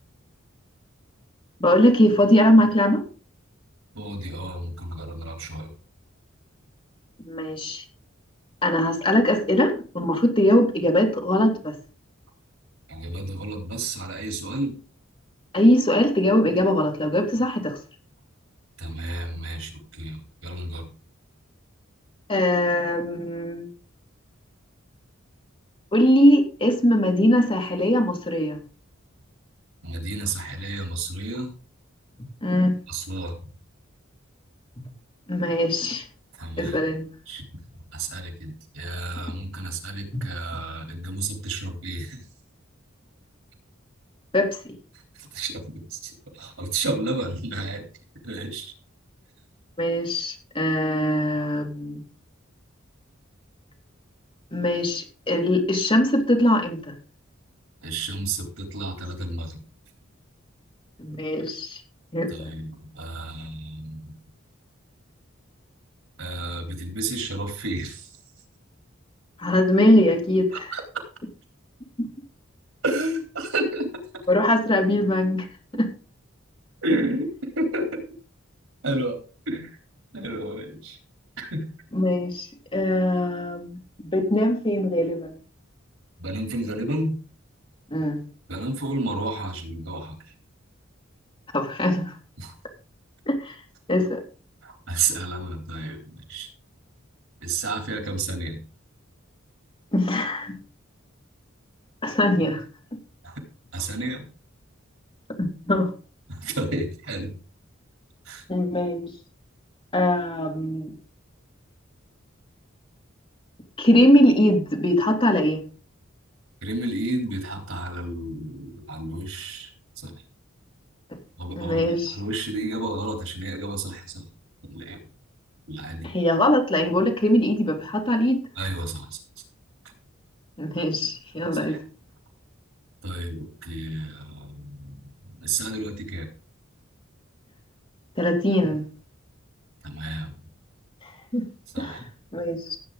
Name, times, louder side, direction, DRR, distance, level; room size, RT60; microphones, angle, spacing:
voice 1, 1.6-3.0 7.2-7.8 8.6-11.7 15.5-17.8 22.3-23.7 25.9-28.6 32.4-32.7 35.3-36.0 36.6-37.0 44.3-44.7 49.8-52.0 54.5-56.9 61.0-61.8 62.1-62.5 69.4-70.7 72.0-72.1 74.3-75.5 75.7-75.9 81.9-85.3 87.9-88.2 91.5-92.1 93.3-93.6 93.9-94.2 99.9-100.6 102.0-102.6 105.4-105.9 108.5-109.1 109.9-110.9 113.8-115.6 121.6-122.2 126.0-128.4 130.6-131.8 138.2-138.8 141.3-141.4 141.8-142.0 142.3-142.8, left 1 dB, 25° left, 1 dB, 2.5 m, -21 dB
voice 2, 3.9-5.7 12.9-14.8 18.8-20.9 29.8-31.5 32.9-33.3 36.4-36.8 37.3-37.4 37.9-42.2 45.1-47.9 48.2-48.7 57.8-59.6 62.3-64.1 66.2-68.1 70.7-70.8 72.8-74.0 76.8-78.0 78.8-79.2 79.5-79.8 80.1-81.0 81.4-81.7 86.2-87.2 88.5-90.2 92.4-92.5 94.6-96.5 97.4-98.6 103.2-103.4 103.7-104.2 106.3-107.4 108.3-108.5 116.6-119.7 120.0-120.2 121.4-124.3 124.7-125.0 125.7-126.1 128.6-129.2 131.7-131.8 133.0-136.3 139.8-140.3 141.7-142.0, right 2 dB, 80° right, 3 dB, 3.8 m, -31 dB
16.0 x 8.6 x 3.9 m, 0.36 s
head